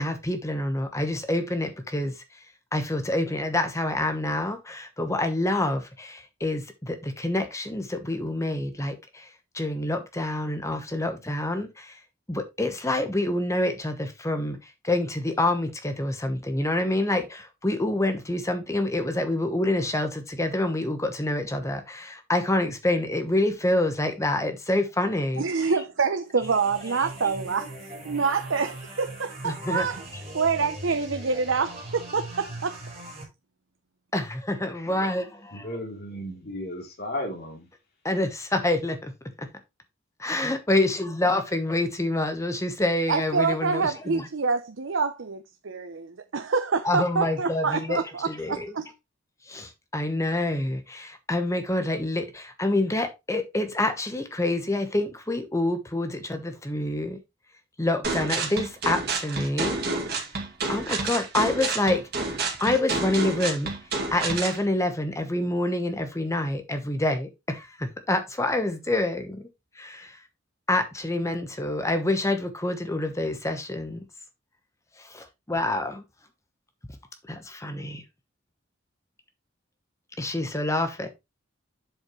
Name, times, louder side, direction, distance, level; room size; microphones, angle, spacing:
voice 1, 0.0-2.4 2.7-12.0 12.3-25.5 29.4-29.9 34.1-35.7 38.0-39.1 39.4-39.5 40.2-44.3 46.8-48.7 49.5-57.2 57.8-59.8 60.7-63.7 64.1-69.5 69.7-70.2 70.7-74.0 75.0-76.0 77.3-78.0 80.2-81.1, left 1 dB, 15° left, 1.1 m, -27 dB
voice 2, 25.4-27.7 28.0-30.0 30.3-32.8 43.1-48.9, right 5 dB, 75° right, 0.7 m, -26 dB
sound 1, 26.4-33.2, right 1 dB, 35° right, 5.1 m, -40 dB
voice 3, 35.5-37.7, left 1 dB, 50° left, 3.1 m, -34 dB
sound 2, 58.0-64.6, right 3 dB, 55° right, 2.3 m, -29 dB
7.9 x 7.4 x 3.1 m
head